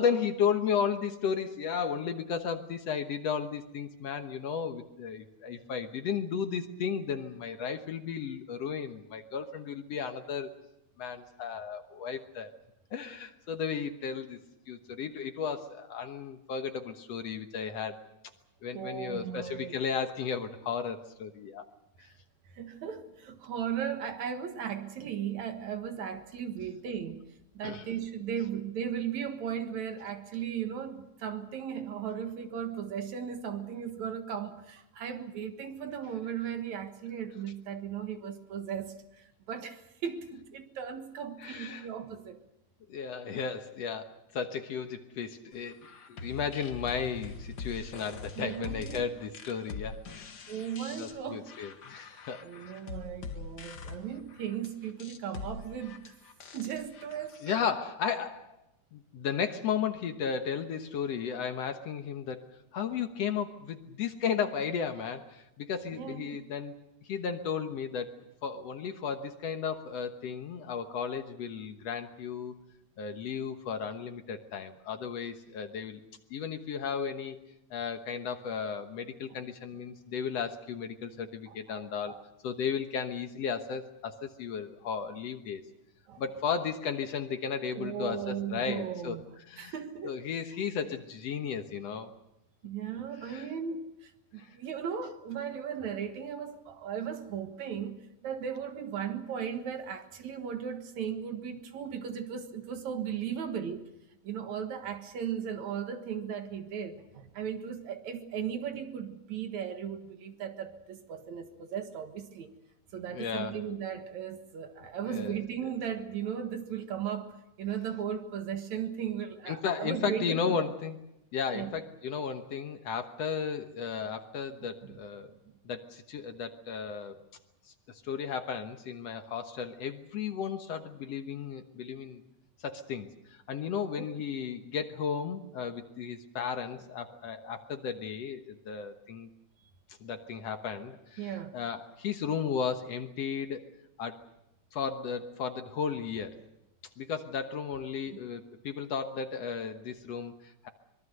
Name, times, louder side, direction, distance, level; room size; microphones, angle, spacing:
voice 1, 0.0-10.5 11.0-12.5 12.9-14.4 14.7-18.0 18.6-21.7 22.0-22.1 27.6-27.8 41.4-41.9 42.9-45.8 46.1-50.5 51.0-52.4 57.4-58.6 58.9-62.4 62.7-66.8 67.1-68.1 68.4-72.5 73.0-76.0 76.3-77.4 77.7-82.1 82.4-85.6 86.2-89.2 89.5-89.7 90.0-92.1 93.2-93.5 94.4-94.5 113.1-113.6 115.1-115.4 119.5-121.0 121.3-125.3 125.7-127.2 127.9-132.2 132.6-139.3 140.0-143.6 144.0-144.2 144.7-146.4 147.0-150.7, left 6 dB, 65° left, 2.2 m, -34 dB
voice 2, 18.7-19.8 22.0-22.1 22.5-27.2 27.5-42.4 48.4-49.1 50.5-51.5 52.4-56.2 56.5-57.7 65.9-66.4 81.5-82.2 86.1-86.2 87.7-89.2 89.6-90.2 92.6-103.9 104.2-112.5 112.9-120.6 121.5-121.7 124.8-125.0 133.9-134.2 141.2-141.5, right 8 dB, 70° right, 2.9 m, -37 dB
sound 1, 45.7-57.6, left 4 dB, 45° left, 1.5 m, -43 dB
24.5 x 23.0 x 6.7 m
omnidirectional pair, 3.5 m